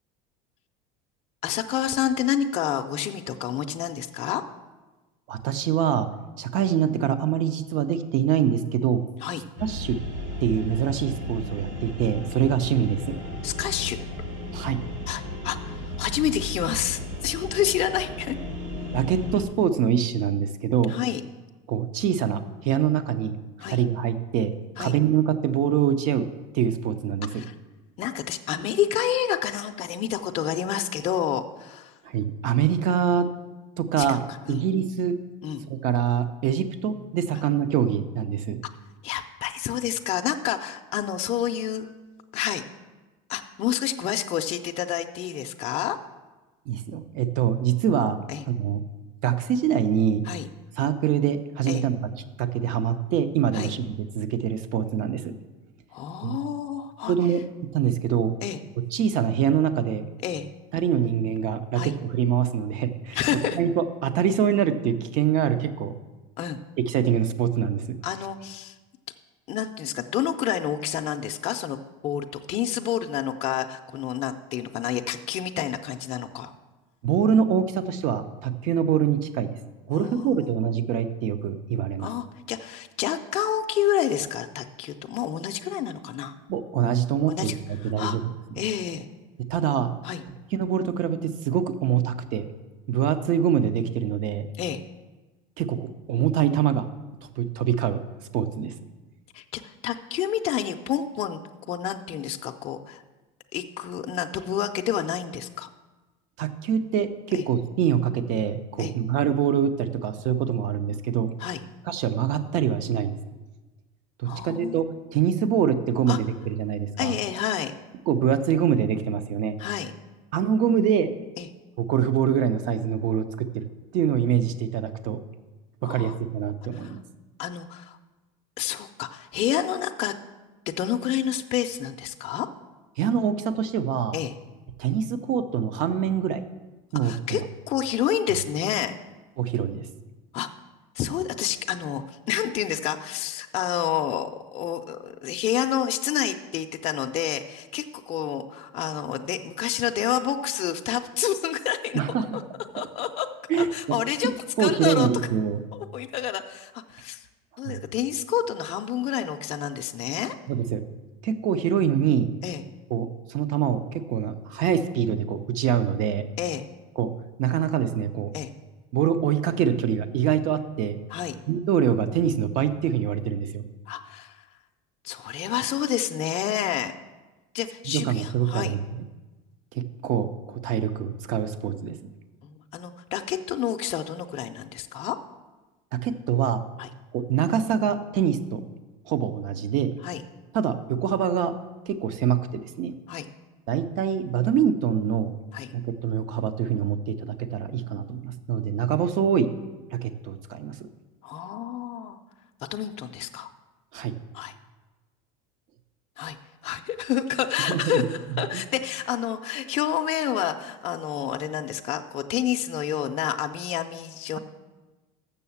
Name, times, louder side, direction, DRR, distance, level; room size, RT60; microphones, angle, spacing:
voice 1, 1.4-4.4 9.2-9.4 13.4-14.0 15.1-18.4 20.9-21.2 23.6-23.8 24.8-24.9 27.3-27.5 28.0-32.0 34.0-34.2 34.5-34.6 35.4-35.6 39.0-41.9 42.3-42.6 43.3-46.0 48.3-48.4 50.3-50.5 51.7-51.8 53.5-53.7 55.9-57.1 58.4-58.6 60.2-60.5 61.7-62.0 63.1-63.6 66.4-66.6 68.0-68.7 69.5-71.8 72.0-76.5 79.9-80.5 82.0-86.3 87.3-88.2 88.6-89.1 90.0-90.2 94.6-94.8 99.3-101.4 101.7-103.0 103.5-105.7 107.3-107.4 108.8-108.9 111.4-111.6 114.2-114.8 116.1-116.2 117.0-117.7 119.6-119.9 121.4-121.5 125.9-126.2 126.7-127.0 127.4-128.0 128.6-130.1 130.7-132.5 134.1-134.3 137.0-137.4 137.7-138.9 140.3-140.5 141.0-152.4 152.7-153.3 153.6-154.3 154.6-155.1 155.7-157.3 157.6-160.4 162.4-162.6 166.4-166.7 168.3-168.5 171.1-171.4 173.9-174.4 175.0-176.9 177.5-178.7 182.4-185.2 186.8-186.9 190.0-190.2 193.1-193.3 195.5-195.7 201.2-202.2 202.7-203.5 204.3-204.5 206.2-206.4 206.6-214.4, left 11 dB, 40° left, 5 dB, 0.4 m, -29 dB
voice 2, 5.3-6.1 6.4-9.0 9.6-10.0 10.4-13.2 14.5-14.8 18.9-20.9 21.7-23.4 23.7-24.5 24.8-26.3 26.5-27.4 32.0-33.3 33.8-34.2 34.5-35.2 35.7-38.6 46.7-48.2 48.5-48.8 49.2-50.2 50.8-52.0 52.4-55.3 56.2-56.4 57.1-57.4 57.7-58.3 58.9-60.0 60.7-63.2 63.5-65.9 66.9-68.0 77.0-79.6 79.9-82.1 86.5-87.5 87.8-88.2 88.5-88.6 89.5-89.9 90.6-92.5 92.9-94.5 95.6-96.9 97.4-98.0 98.3-98.7 106.4-111.3 111.9-113.1 114.2-114.9 115.1-117.2 118.1-119.6 120.3-121.1 121.8-123.7 123.9-125.2 125.8-127.0 133.0-134.2 134.8-136.4 136.9-137.5 139.4-139.9 151.9-152.3 152.8-152.9 153.5-153.7 154.6-155.6 157.6-157.8 160.5-160.8 161.2-162.3 162.9-166.2 167.0-167.1 167.4-168.3 168.9-171.0 171.5-173.7 177.9-179.0 179.7-182.0 185.9-186.6 187.1-188.6 189.1-189.9 190.5-191.5 191.9-192.9 193.7-195.3 195.7-199.5 199.9-200.8 203.9-204.1 207.7-207.8 208.5-208.6, right 9 dB, 55° right, 12 dB, 0.6 m, -24 dB
sound 1, 9.6-19.4, left 1 dB, 85° right, 1.7 m, -34 dB
6.9 x 6.4 x 7.0 m, 1.2 s
cardioid pair, 145°, 16 cm